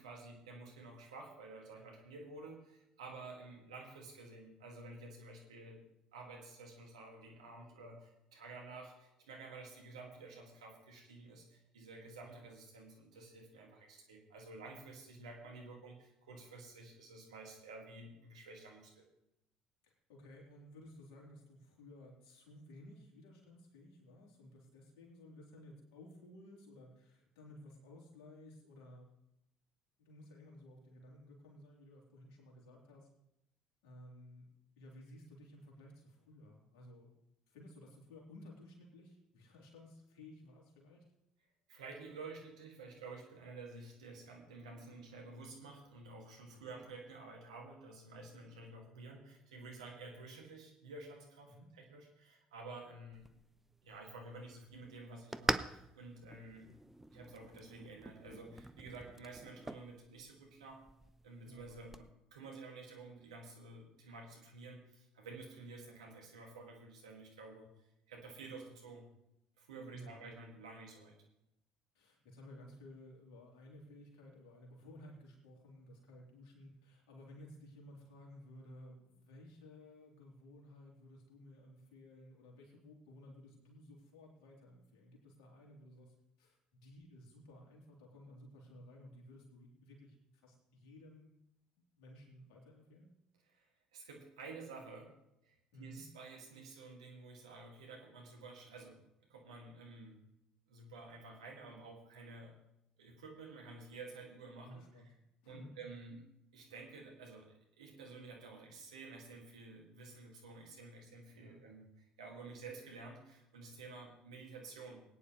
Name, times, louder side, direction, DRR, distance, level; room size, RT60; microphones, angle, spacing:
voice 1, 0.0-5.8 6.1-19.1 41.7-53.3 53.8-56.7 57.1-60.8 61.2-67.7 68.1-69.1 69.6-71.2 93.5-95.1 95.4-99.0 99.3-100.2 100.7-102.6 103.0-104.8 105.4-106.3 106.5-115.0, right 3 dB, 85° right, 1 dB, 2.0 m, -51 dB
voice 2, 19.8-29.1 30.0-33.1 33.8-34.5 34.8-37.1 37.5-41.0 46.5-46.7 51.4-51.7 61.4-61.6 69.9-70.2 71.9-91.3 91.8-93.1 95.7-96.0 104.6-105.1 105.4-105.7 111.3-111.6, left 1 dB, 75° left, -1 dB, 3.2 m, -56 dB
sound 1, 53.1-62.1, right 1 dB, 10° right, 0.7 m, -44 dB
19.0 x 9.7 x 3.1 m, 0.83 s
hypercardioid pair, 55°, 3 cm